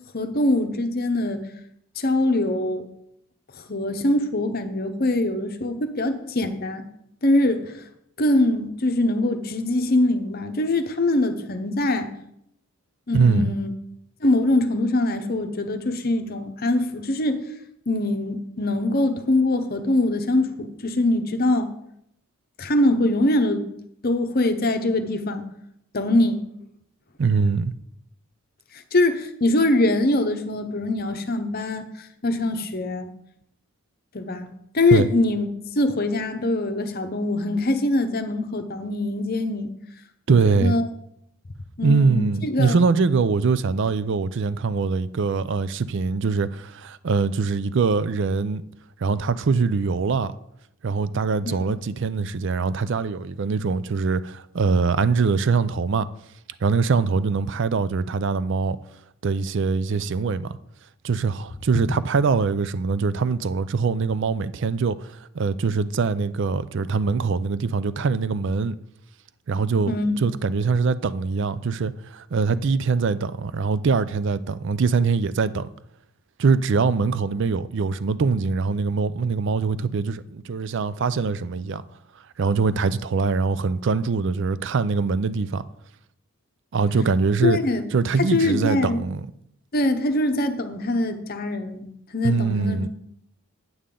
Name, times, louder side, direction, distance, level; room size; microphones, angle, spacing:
voice 1, 0.1-1.4 2.0-2.8 3.7-6.9 7.2-7.7 8.2-12.1 13.1-13.7 14.2-17.4 17.9-21.7 22.6-23.6 24.0-25.4 25.9-26.4 28.7-33.1 34.1-34.5 34.7-35.5 35.8-39.7 40.3-40.9 41.8-42.8 51.4-51.7 69.9-70.2 87.4-87.8 88.2-89.0 89.7-92.9, left 2 dB, 45° left, 0.8 m, -23 dB
voice 2, 13.1-13.5 27.2-27.7 34.9-35.1 40.3-40.8 41.8-48.6 49.0-50.3 50.8-56.1 56.6-58.8 59.2-60.6 61.0-68.8 69.5-69.9 70.2-75.7 76.4-81.8 82.4-85.6 86.7-87.6 87.9-89.3 92.2-92.9, right 4 dB, 55° right, 0.4 m, -23 dB
9.5 x 8.6 x 3.8 m
head